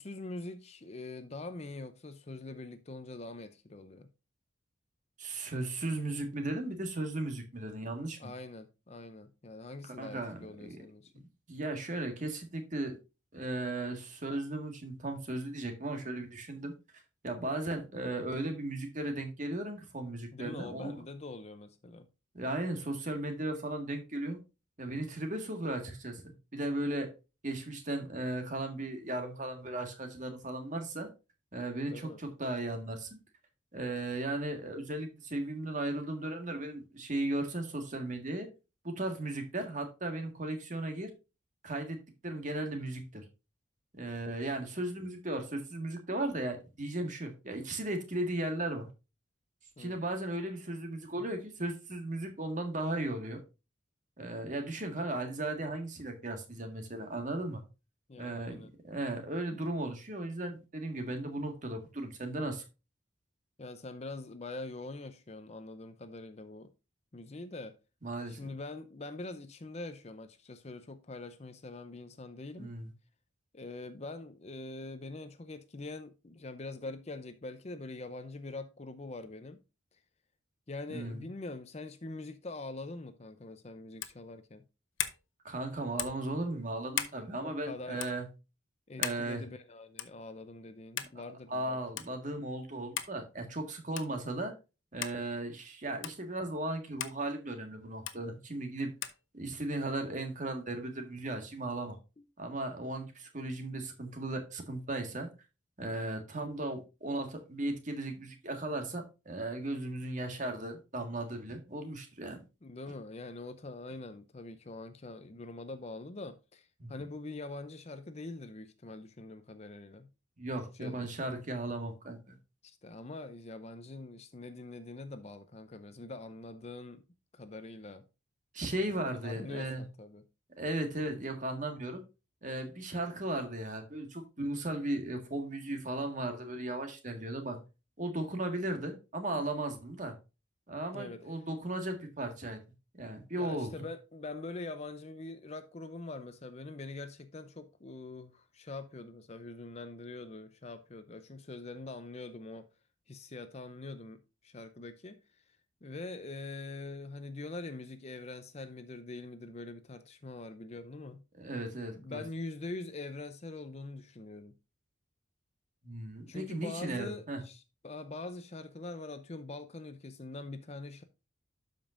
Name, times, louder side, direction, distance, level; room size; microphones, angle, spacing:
voice 1, 0.0-4.1 8.2-11.2 20.3-22.1 31.8-32.2 49.8-50.0 58.1-58.7 59.5-59.6 63.6-66.7 67.1-67.8 68.3-72.7 73.5-79.6 80.7-84.7 87.4-88.0 88.9-91.8 102.2-102.3 112.6-120.1 120.6-121.1 122.6-127.0 127.3-128.0 128.9-130.3 139.3-139.4 140.9-141.2 143.4-152.7 153.1-161.2 161.9-164.5 166.3-171.0, left 2 dB, 35° left, 0.6 m, -44 dB
voice 2, 5.2-8.3 10.0-10.8 11.5-13.0 13.3-16.7 17.2-21.0 22.3-24.4 24.8-27.1 27.4-31.1 31.5-33.2 33.7-38.5 38.8-41.1 41.6-43.2 43.9-48.9 49.8-53.4 54.2-57.6 58.2-62.6 68.0-68.4 72.6-72.9 80.9-81.2 85.4-88.3 89.0-89.4 91.5-94.5 94.9-98.9 99.3-102.0 102.4-105.3 105.8-112.4 116.8-116.9 120.4-122.4 128.5-129.9 130.6-132.0 132.4-137.6 138.0-140.1 140.7-142.6 142.9-143.7 161.4-162.2 165.8-167.4, right 1 dB, 40° right, 1.7 m, -36 dB
sound 1, 84.0-84.2 85.0-85.2 86.0-86.2 86.9-87.2 88.0-88.1 89.0-89.2 90.0-90.2 91.0-91.2 92.0-92.1 93.0-93.2 93.9-94.2 95.0-95.2 96.0-96.2 97.0-97.2 98.1-98.2 99.0-99.2, left 10 dB, 80° left, 0.9 m, -36 dB
12.5 x 5.2 x 2.5 m
head